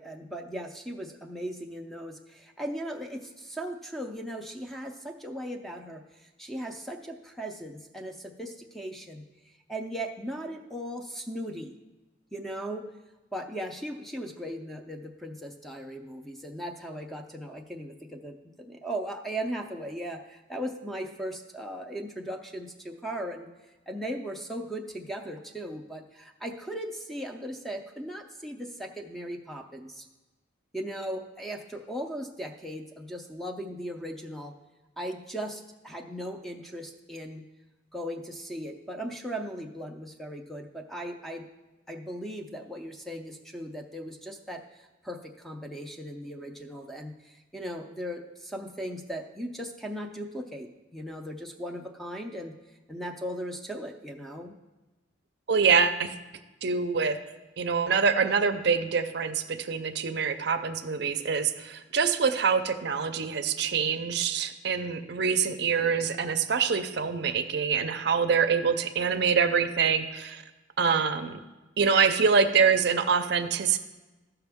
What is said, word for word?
And, but yes, she was amazing in those. And, you know, it's so true. You know, she has such a way about her. She has such a presence and a sophistication, and yet not at all snooty, you know. But yeah, she she was great in the, the, the Princess Diary movies. And that's how I got to know. I can't even think of the, the name. Oh, uh, Anne Hathaway. Yeah, that was my first uh, introductions to her. And, and they were so good together, too. But I couldn't see, I'm going to say, I could not see the second Mary Poppins. You know, after all those decades of just loving the original, I just had no interest in going to see it. But I'm sure Emily Blunt was very good. But I, I, I believe that what you're saying is true, that there was just that perfect combination in the original. And, you know, there are some things that you just cannot duplicate. You know, they're just one of a kind, and, and that's all there is to it, you know? Well, yeah, I think too with, you know, another another big difference between the two Mary Poppins movies is just with how technology has changed in recent years, and especially filmmaking and how they're able to animate everything. Um, you know, I feel like there's an authenticity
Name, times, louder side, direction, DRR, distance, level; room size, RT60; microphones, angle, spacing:
voice 1, 0.0-11.7 12.3-12.9 13.3-23.5 23.9-30.1 30.7-34.6 35.0-37.5 37.9-41.5 41.9-52.5 52.9-54.5, equal, ahead, 3 dB, 0.5 m, -38 dB
voice 2, 55.5-56.2 56.6-57.2 57.6-70.4 70.8-71.4 71.8-73.8, right 6 dB, 60° right, 8 dB, 0.5 m, -25 dB
13.5 x 5.7 x 3.5 m, 1.1 s
head